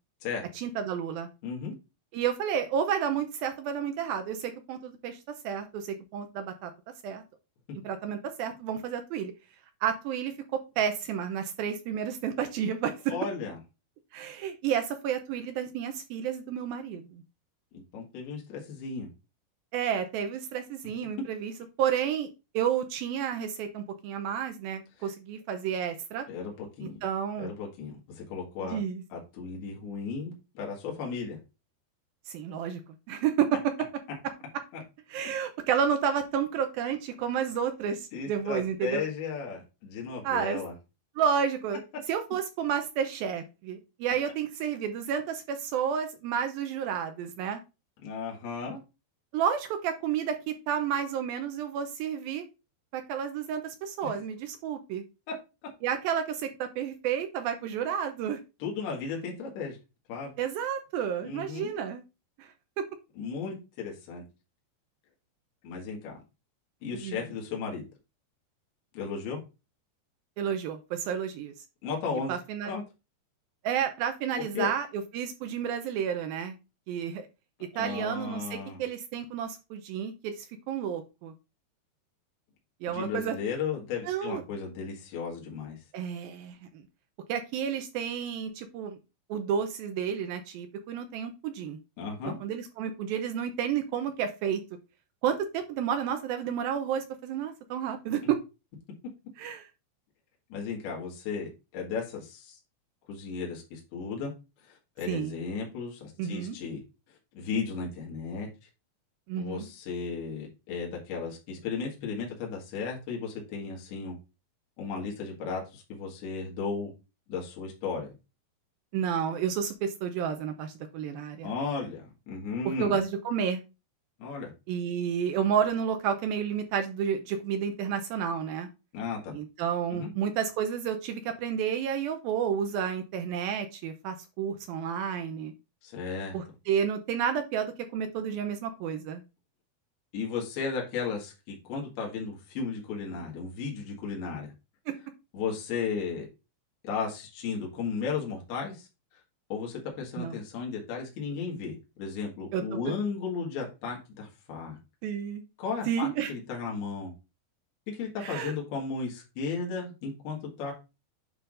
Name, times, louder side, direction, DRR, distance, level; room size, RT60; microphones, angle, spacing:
voice 1, 0.6-1.3 2.1-6.7 7.0-7.2 7.8-9.3 9.8-13.2 14.1-17.2 19.7-21.5 21.8-22.3 22.5-26.2 26.8-27.5 28.7-29.0 32.3-32.8 33.1-33.7 35.1-39.0 40.2-40.6 41.2-41.8 42.1-47.6 49.3-52.5 52.9-55.0 55.8-58.4 60.4-62.0 62.4-62.5 62.8-62.9 67.0-67.2 70.4-71.5 72.3-72.7 73.6-76.5 76.9-77.3 77.8-81.3 82.8-83.4 84.1-84.4 85.9-86.8 87.3-89.0 89.3-91.8 92.3-94.6 95.2-98.4 99.4-99.7 105.1-105.4 106.2-106.6 109.3-109.7 118.9-121.5 122.8-123.6 124.7-128.7 129.3-135.5 136.3-139.2 144.9-145.0 150.2-150.4 152.5-152.6 155.0-155.4 155.9-156.3 158.2-158.5, right 8 dB, 80° right, 7 dB, 2.2 m, -31 dB
voice 2, 1.4-1.7 13.1-13.6 17.7-19.1 26.3-27.0 27.4-28.8 29.1-31.4 38.1-40.7 48.0-48.8 58.6-59.8 60.1-60.3 61.2-61.7 63.2-64.2 65.6-66.2 66.8-67.8 68.9-69.4 71.8-72.4 72.6-72.8 74.4-74.7 77.7-78.8 82.9-85.8 92.0-92.4 100.5-102.6 103.1-104.3 104.6-106.8 107.4-108.5 109.4-114.2 114.8-116.9 117.3-118.1 121.4-122.0 122.3-123.0 124.2-124.5 128.9-129.3 129.9-130.1 135.8-136.4 140.1-144.5 145.3-146.3 146.8-148.9 149.5-154.8 155.6-157.1 157.9-160.7, left 5 dB, 70° left, -2 dB, 3.6 m, -35 dB
9.2 x 5.6 x 2.5 m, 0.28 s
omnidirectional pair, 4.8 m